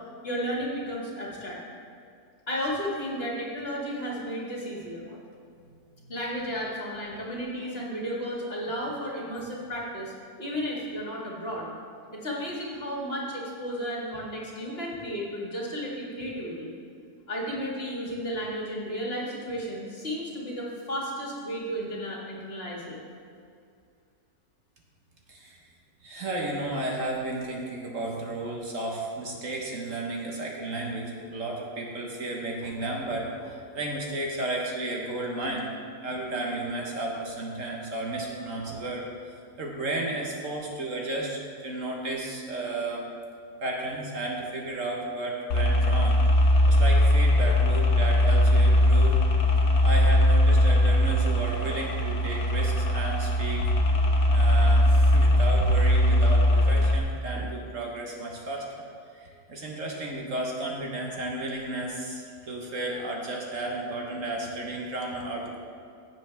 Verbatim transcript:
your learning becomes abstract. I also think that technology has made this easier. Language apps, online communities, and video calls allow for immersive practice even if you're not abroad. It's amazing how much exposure and context you can create with just a little creativity. Ultimately, using the language in real life situations seems to be the fastest way to interna- internalize it. Yeah, you know, I have been thinking about the roles of mistakes in learning a second language. A lot of people fear making them, but I think mistakes are actually a gold mine. Every time you mess up a sentence or mispronounce a word, your brain is forced to adjust, to notice uh, patterns, and to figure out what went wrong. It's like a feedback loop that helps you improve. I have noticed that learners who are willing to take risks and speak uh, without worry, without perfection, tend to progress much faster. It's interesting because confidence and willingness to fail are just as important as studying grammar or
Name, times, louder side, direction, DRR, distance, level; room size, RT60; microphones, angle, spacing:
voice 1, 0.2-1.6 2.5-5.0 6.1-10.1 10.4-11.7 12.1-16.7 17.3-23.0, equal, 40° left, -4 dB, 2.3 m, -33 dB
voice 2, 25.3-25.6 26.0-35.7 35.9-43.0 43.6-46.2 46.7-49.2 49.8-53.6 54.0-58.8 59.1-65.6, right 2 dB, 55° right, -1 dB, 1.5 m, -33 dB
sound 1, 45.5-57.0, left 1 dB, 65° left, 1.4 m, -20 dB
16.0 x 7.6 x 3.4 m, 2.3 s
omnidirectional pair, 1.6 m